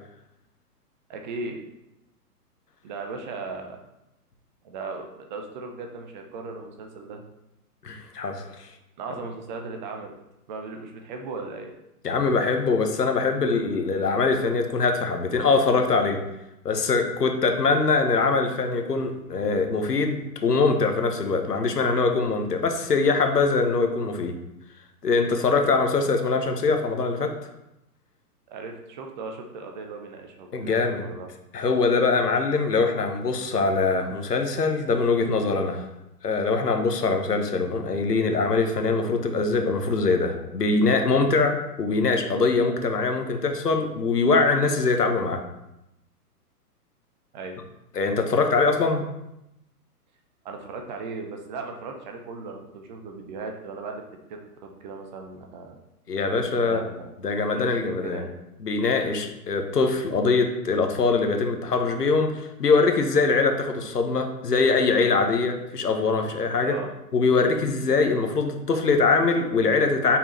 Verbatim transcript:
اكيد. ده يا باشا، ده ده اسطوره بجد، مش هيتكرر المسلسل ده. حصل. من اعظم المسلسلات اللي اتعملت. ما مش بتحبه ولا ايه؟ يا عم بحبه، بس انا بحب ال- الاعمال الفنيه تكون هادفه حبتين. اه اتفرجت عليه، بس كنت اتمنى ان العمل الفني يكون آه، مفيد وممتع في نفس الوقت. ما عنديش مانع ان هو يكون ممتع، بس هي حبذا ان هو يكون مفيد. انت اتفرجت على مسلسل اسمه لام شمسيه في رمضان اللي فات؟ عرفت، شفت اه شفت القضيه اللي هو بيناقشها وكده، شفت جامد. الموضوع. هو ده بقى يا معلم. لو احنا هنبص على مسلسل ده من وجهة نظر انا، آه، لو احنا هنبص على مسلسل ونقوم قايلين الاعمال الفنيه المفروض تبقى ازاي، يبقى المفروض زي ده، بينا ممتع وبيناقش قضيه مجتمعيه ممكن تحصل ويوعي الناس ازاي يتعاملوا معاها. ايوه. آه، انت اتفرجت عليه اصلا؟ انا اتفرجت عليه، بس لا ما اتفرجتش عليه كله. انا كنت بشوف له فيديوهات وانا بقلب في التيك توك كده مثلا، آه، يا باشا كلام ده جمدان ريلز وكده الجمدان. يعني. بيناقش الطفل، قضية الأطفال اللي بيتم التحرش بيهم، بيوريك ازاي العيلة بتاخد الصدمة زي أي عيلة عادية، مفيش أفوار مفيش أي حاجة، اه. وبيوريك ازاي المفروض الطفل يتعامل والعيلة تتعامل.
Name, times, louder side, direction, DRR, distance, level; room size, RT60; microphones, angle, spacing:
voice 1, 1.1-1.6 2.8-3.8 4.6-7.2 9.0-10.1 10.5-11.7 28.5-31.3 47.3-47.6 50.4-54.0 54.3-55.8 56.6-57.1 57.5-57.8 58.0-58.3 66.6-66.9, right 4 dB, 30° right, 3 dB, 0.7 m, -37 dB
voice 2, 7.8-8.7 12.0-16.2 16.6-24.3 25.0-27.3 30.5-31.0 31.5-35.8 36.2-45.4 47.9-49.0 56.1-56.8 57.2-58.3 58.6-66.7 67.1-70.2, left 4 dB, 75° left, 5 dB, 1.2 m, -23 dB
5.7 x 4.5 x 4.3 m, 0.89 s
figure-of-eight pair, 120°, 47 cm